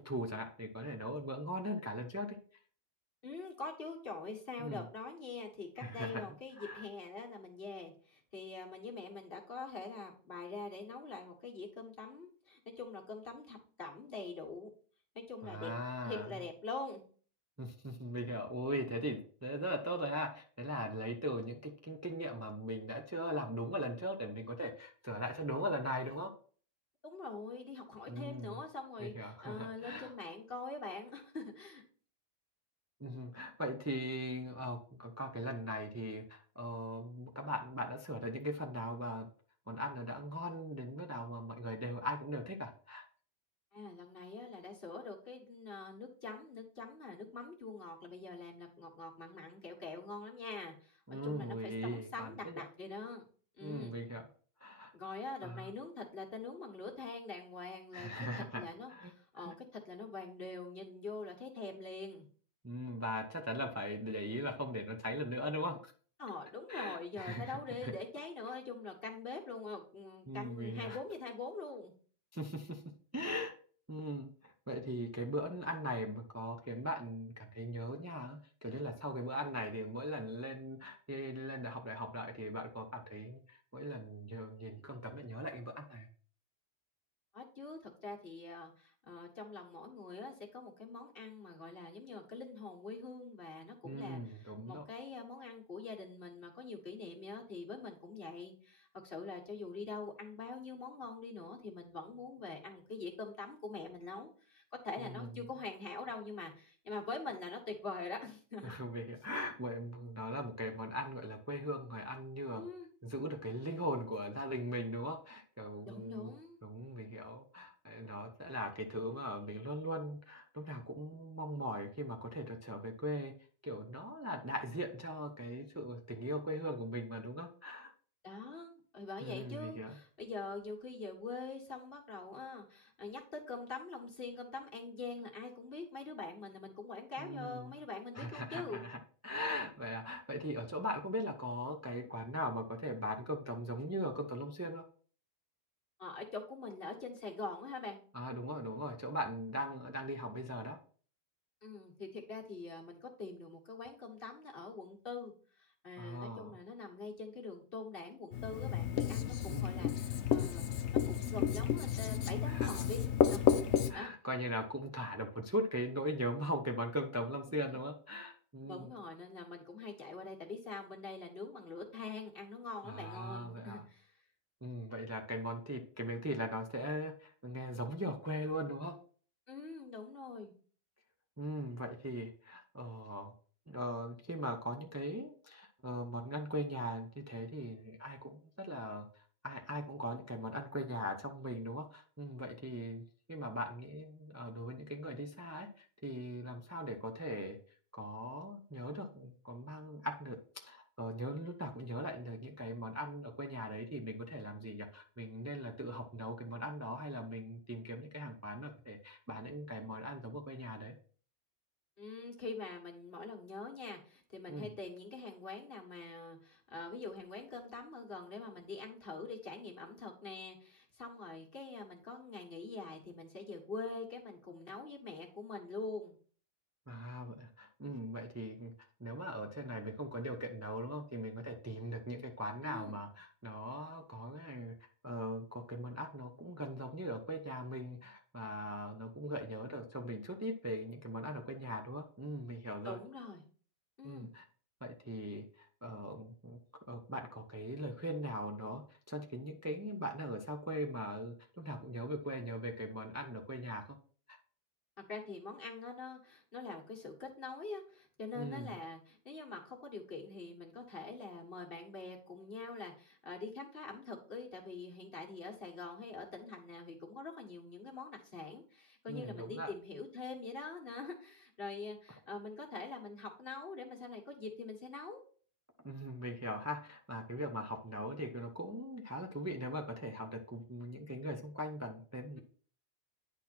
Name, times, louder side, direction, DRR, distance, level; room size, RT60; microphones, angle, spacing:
voice 1, 0.0-2.4 4.6-4.8 5.8-6.2 6.6-6.9 15.4-16.3 17.6-26.3 28.1-28.6 29.0-30.1 33.0-39.3 39.7-43.1 51.1-52.6 53.6-54.2 54.6-54.9 55.4-55.7 57.9-58.6 58.9-59.1 59.5-59.6 62.6-65.9 66.7-67.6 67.8-67.9 70.3-71.0 72.3-72.8 73.1-73.5 73.9-86.1 93.8-94.8 105.0-105.3 108.6-112.6 113.0-116.3 116.6-123.3 123.6-127.9 129.2-130.0 137.2-137.7 138.2-139.0 139.2-144.8 148.1-150.8 156.0-156.5 159.5-159.9 162.4-162.9 163.5-168.9 172.8-173.8 174.6-179.0 181.4-183.3 183.7-189.1 189.4-193.0 193.3-197.6 197.9-200.4 200.6-211.0 214.5-214.7 226.9-228.7 229.0-234.7 235.0-243.0 244.0-244.4 244.8-246.6 246.9-253.8 254.3-254.4 258.3-258.7 269.1-269.7 275.8-282.4, equal, 15° right, 3 dB, 0.6 m, -40 dB
voice 2, 3.2-14.7 15.1-15.7 16.0-17.0 27.0-31.8 43.7-53.2 53.6-53.9 54.9-58.1 58.3-62.3 66.2-71.9 87.3-108.8 112.6-112.9 115.8-116.6 128.2-138.8 146.0-148.0 151.6-155.3 155.6-163.0 163.3-163.5 163.9-164.1 167.7-167.8 168.6-174.2 179.5-180.5 212.0-226.2 232.6-233.0 242.8-243.4 244.0-244.3 255.1-275.2, left 4 dB, 50° left, 0 dB, 1.8 m, -45 dB
Writing, 158.3-163.9, left 9 dB, 75° left, 0.9 m, -32 dB
9.9 x 4.3 x 4.2 m, 0.43 s
omnidirectional pair, 1.2 m